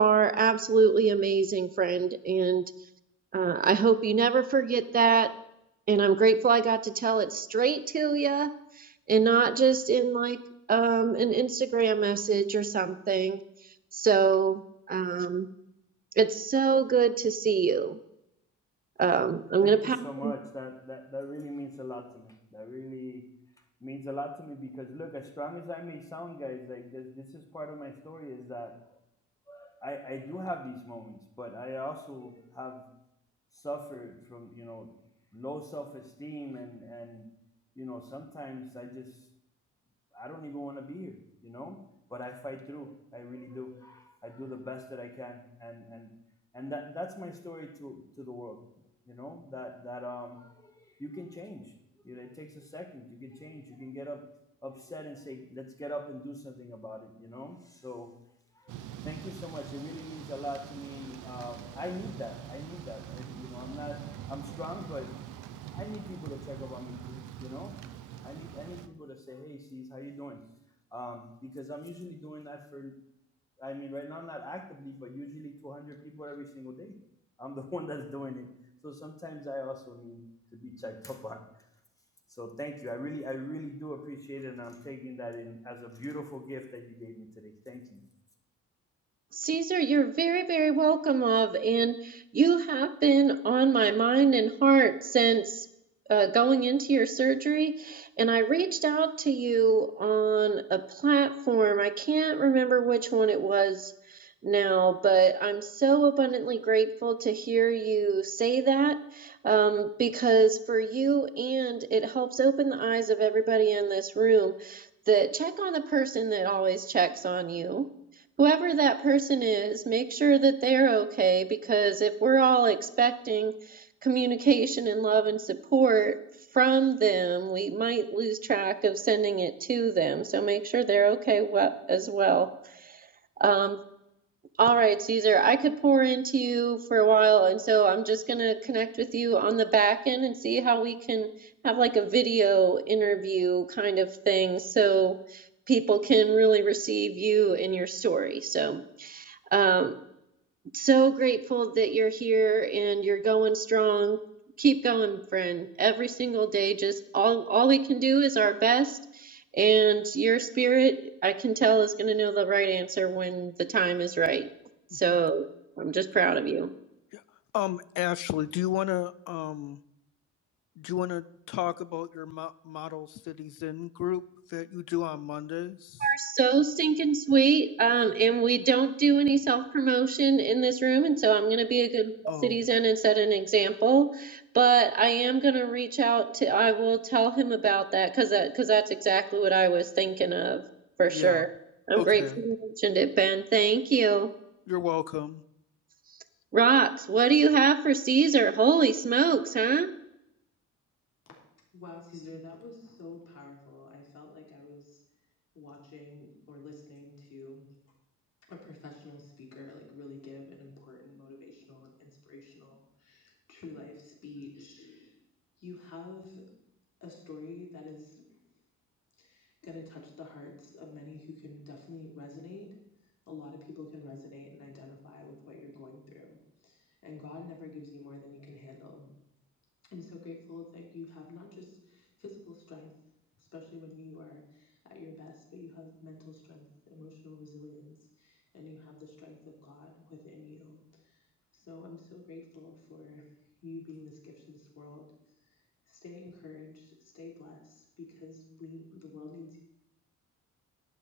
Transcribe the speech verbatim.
are absolutely amazing, friend, and uh, I hope you never forget that. And I'm grateful I got to tell it straight to you and not just in like um, an Instagram message or something. So um, it's so good to see you. Um, I'm going to pass. Thank you so much. That, that, that really means a lot to me. That really means a lot to me because look, as strong as I may sound, guys, like this, this is part of my story is that I, I do have these moments, but I also have suffered from, you know, low self-esteem and, and, you know, sometimes I just, I don't even want to be here, you know, but I fight through. I really do. I do the best that I can. And, and, and that, that's my story to, to the world, you know, that, that, um, you can change. You know, it takes a second. You can change. You can get up upset and say, let's get up and do something about it, you know? So thank you so much. It really means a lot to me. Um, I need that. I need that. I, you know, I'm not, I'm strong, but I need people to check up on me too, you know? I need, I need people to say, hey, Cease, how you doing? Um, because I'm usually doing that for, I mean, right now, not actively, but usually two hundred people every single day. I'm the one that's doing it. So sometimes I also need to be checked up on. So thank you. I really, I really do appreciate it. And I'm taking that in as a beautiful gift that you gave me today. Thank you. Caesar, you're very, very welcome, love. And you have been on my mind and heart since uh, going into your surgery. And I reached out to you on a platform. I can't remember which one it was now, but I'm so abundantly grateful to hear you say that, um, because for you, and it helps open the eyes of everybody in this room, that check on the person that always checks on you. Whoever that person is, make sure that they're okay, because if we're all expecting communication and love and support from them, we might lose track of sending it to them. So make sure they're okay as well. Um, all right, Caesar, I could pour into you for a while, and so I'm just going to connect with you on the back end and see how we can have like a video interview kind of thing so people can really receive you and your story. So, um, so grateful that you're here and you're going strong. Keep going, friend. Every single day, just all, all we can do is our best. And your spirit, I can tell, is going to know the right answer when the time is right. So I'm just proud of you. Um, Ashley, do you want to um, do you want to talk about your Mo- Model Cities In group that you do on Mondays? You're so stinking sweet, um, and we don't do any self-promotion in this room, and so I'm going to be a good oh. citizen and set an example. But I am going to reach out to, I will tell him about that, because that, because that's exactly what I was thinking of, for yeah. sure. I'm okay. grateful you mentioned it, Ben. Thank you. You're welcome. Rox, what do you have for Caesar? Holy smokes, huh? Wow, Caesar, that was so powerful. I felt like I was watching or listening to a professional speaker like really give an important motivational and inspirational true life speech. You have a story that is going to touch the hearts of many who can definitely resonate. A lot of people can resonate and identify with what you're going through. And God never gives you more than you can handle. I'm so grateful that you have not just physical strength, especially when you are at your best, but you have mental strength, emotional resilience, and you have the strength of God within you. So I'm so grateful for you being this gift to this world. Stay encouraged, stay blessed, because we, the world needs you.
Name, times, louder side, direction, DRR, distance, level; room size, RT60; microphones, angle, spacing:
voice 1, 0.0-2.6 3.3-5.3 5.9-8.5 8.8-10.4 10.7-13.4 13.9-14.6 14.9-15.5 16.2-18.0 19.0-20.0 20.2-20.3 89.3-95.7 96.1-103.9 104.2-117.9 118.4-126.2 126.5-132.5 132.8-133.0 133.4-133.8 134.6-141.3 141.6-149.9 150.7-154.2 154.6-161.0 161.2-164.5 164.9-165.4 165.8-166.7 176.0-182.2 182.4-190.6 191.0-191.5 191.9-194.3 196.5-199.9, right 6 dB, 30° right, 14 dB, 0.7 m, -24 dB
voice 2, 19.6-23.3 23.8-28.9 29.5-32.9 33.5-34.9 35.3-37.3 37.8-39.3 40.1-41.8 42.1-46.1 46.5-48.6 49.1-51.7 52.0-54.3 54.6-58.2 58.5-58.8 59.0-65.2 65.7-67.8 68.2-70.4 70.9-73.0 73.6-77.0 77.4-78.5 78.8-80.2 80.5-81.5 82.3-88.0, left 1 dB, 10° left, 5 dB, 1.7 m, -42 dB
Thunder / Rain, 58.7-68.9, right 11 dB, 85° right, 0.7 m, -44 dB
voice 3, 167.5-169.8 170.8-174.2 174.5-176.1 182.3-182.6 191.1-191.4 192.0-192.4 194.7-195.4, left 15 dB, 85° left, 20 dB, 0.5 m, -32 dB
voice 4, 201.7-205.0 205.5-207.7 208.5-215.2 215.6-216.5 217.0-218.4 219.2-222.7 223.3-229.1 229.9-232.9 233.4-243.3 243.6-245.1 245.4-249.6, left 3 dB, 55° left, -1 dB, 3.4 m, -48 dB
11.5 x 9.1 x 4.2 m, 0.81 s
cardioid pair, 90°, 30 cm